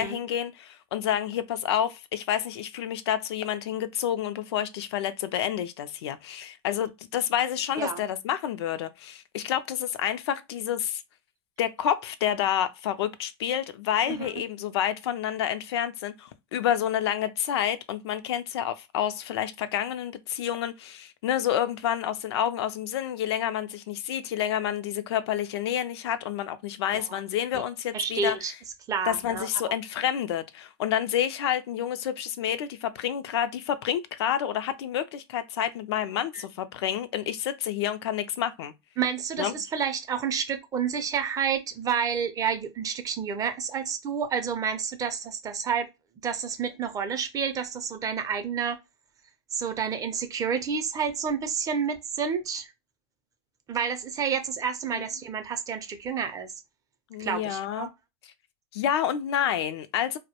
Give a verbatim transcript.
hingehen und sagen: „Hier, pass auf, ich weiß nicht, ich fühle mich da zu jemand hingezogen und bevor ich dich verletze, beende ich das hier.“ Also, d das weiß ich schon, dass der Ja. das machen würde. Ich glaube, das ist einfach dieses der Kopf, der da verrückt spielt, weil wir Mhm. eben so weit voneinander entfernt sind über so 'ne lange Zeit. Und man kennt's ja auf aus vielleicht vergangenen Beziehungen, ne, so irgendwann aus den Augen, aus dem Sinn. Je länger man sich nicht sieht, je länger man diese körperliche Nähe nicht hat und man auch nicht weiß, Ja, wann sehen wir uns jetzt verstehe wieder, ich, ist klar, dass man ne? sich so Aber entfremdet. Und dann sehe ich halt 'n junges, hübsches Mädel, die verbringen grad die verbringt grade oder hat die Möglichkeit, Zeit mit meinem Mann zu verbringen und ich sitze hier und kann nix machen, Meinst du, das ne? ist vielleicht auch 'n Stück Unsicherheit, weil er jü 'n Stückchen jünger ist als du? Also, meinst du, dass das deshalb dass das mit 'ne Rolle spielt, dass das so deine eigene so deine Insecurities halt so 'n bisschen mit sind? Weil das ist ja jetzt das erste Mal, dass du jemand hast, der 'n Stück jünger ist, glaube ich. Ja. Ja und nein. Also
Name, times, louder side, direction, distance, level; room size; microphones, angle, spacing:
voice 1, 0.0-11.0 11.6-28.4 29.1-38.7 39.4-39.5 54.9-55.0 57.1-57.9 58.7-60.2, left 10 dB, 80° left, 0.4 m, -29 dB
voice 2, 27.9-28.5 28.9-29.5 36.3-36.4 39.0-45.9 46.2-48.8 49.5-52.7 53.7-56.5 57.2-57.9, right 6 dB, 25° right, 0.4 m, -29 dB
2.1 x 2.0 x 2.8 m
supercardioid pair, 125°, 13 cm